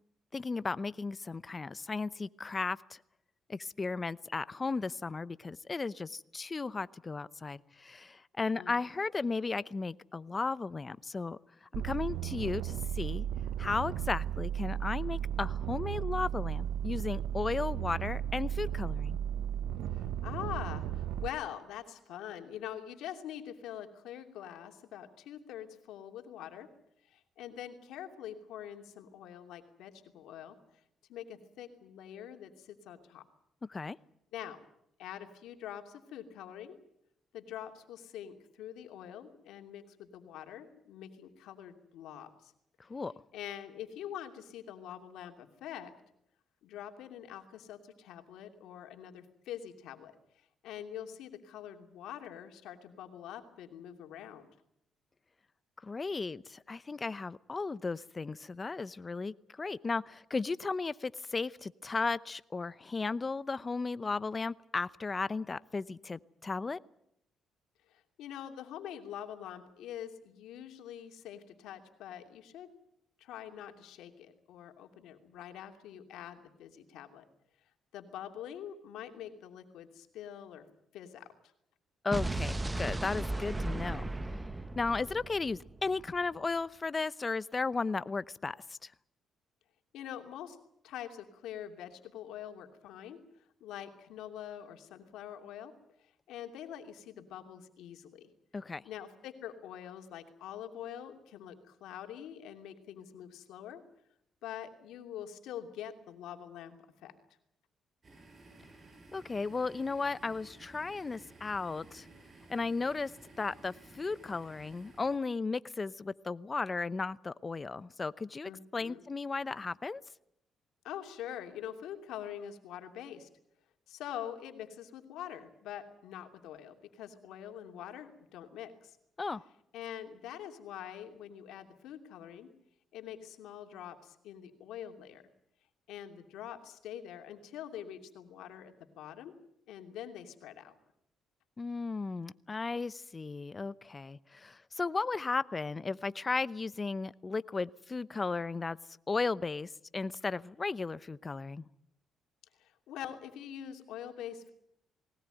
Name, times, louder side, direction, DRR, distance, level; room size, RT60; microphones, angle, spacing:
voice 1, 0.3-3.0 3.5-11.4 11.7-13.3 13.6-19.2 33.7-34.0 42.9-43.1 55.8-66.8 82.0-84.1 84.8-88.9 98.5-98.8 109.1-112.1 112.5-113.1 113.4-120.0 129.2-129.4 141.6-148.8 149.1-151.7, left 4 dB, 30° left, 18 dB, 0.8 m, -35 dB
sound 1, 11.7-21.3, right 10 dB, 85° right, 0.9 m, -35 dB
voice 2, 19.9-26.7 27.1-30.6 31.1-33.2 34.3-34.6 35.0-36.8 37.3-42.5 43.3-45.9 46.6-54.5 67.9-72.7 73.2-77.2 77.9-80.7 80.9-81.3 89.9-90.6 90.8-93.2 93.6-95.7 96.0-98.3 98.8-103.8 104.4-107.1 118.4-119.0 120.8-123.3 123.9-129.0 129.7-132.5 132.9-135.2 135.9-139.3 139.7-140.7 152.6-154.5, left 10 dB, 85° left, 6 dB, 2.8 m, -45 dB
Explosion, 82.1-86.2, right 2 dB, 15° right, 1.2 m, -36 dB
sound 2, 108.0-115.2, right 2 dB, 35° right, 7.5 m, -55 dB
20.0 x 19.0 x 9.2 m, 0.75 s
cardioid pair, 90°, 0 cm